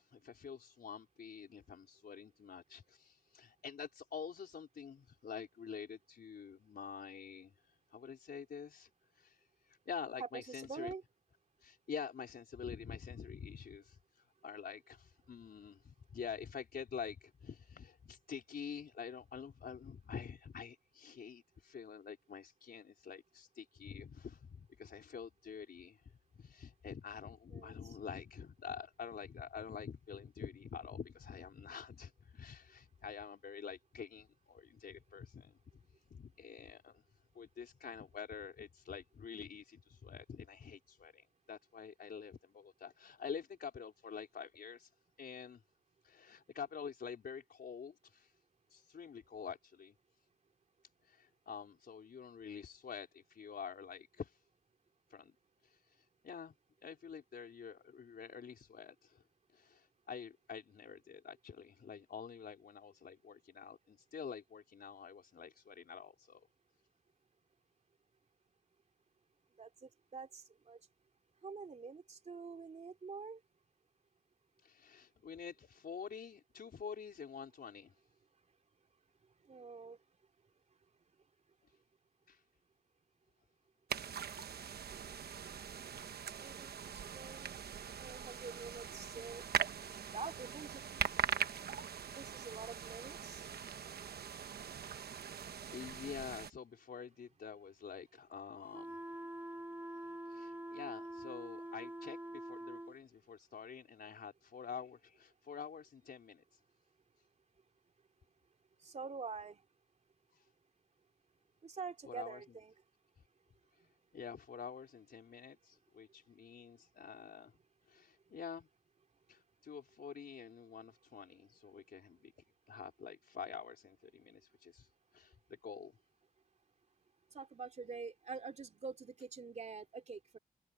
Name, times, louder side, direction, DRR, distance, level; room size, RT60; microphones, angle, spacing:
voice 1, 0.0-10.9 11.6-35.5 36.1-37.0 37.3-44.9 45.2-45.6 46.0-48.3 48.7-49.9 51.0-54.4 55.1-55.3 55.6-56.5 56.8-59.2 59.5-66.5 74.6-77.9 82.3-82.4 95.7-99.0 100.3-106.6 110.3-110.5 112.0-112.4 114.1-117.5 117.9-118.7 119.3-122.3 122.7-125.9, left 6 dB, 75° left, 4.5 m, -48 dB
voice 2, 10.2-11.0 27.5-28.0 69.6-70.8 71.4-73.4 79.5-80.0 86.3-87.7 88.0-89.4 90.1-90.8 92.2-93.5 108.8-109.6 111.6-112.7 127.3-130.4, right 5 dB, 45° right, 3.5 m, -46 dB
sound 1, 83.9-96.5, right 7 dB, 85° right, 1.1 m, -41 dB
sound 2, 98.7-103.0, right 1 dB, 10° right, 2.1 m, -46 dB
open air
wide cardioid pair, 160°, 16 cm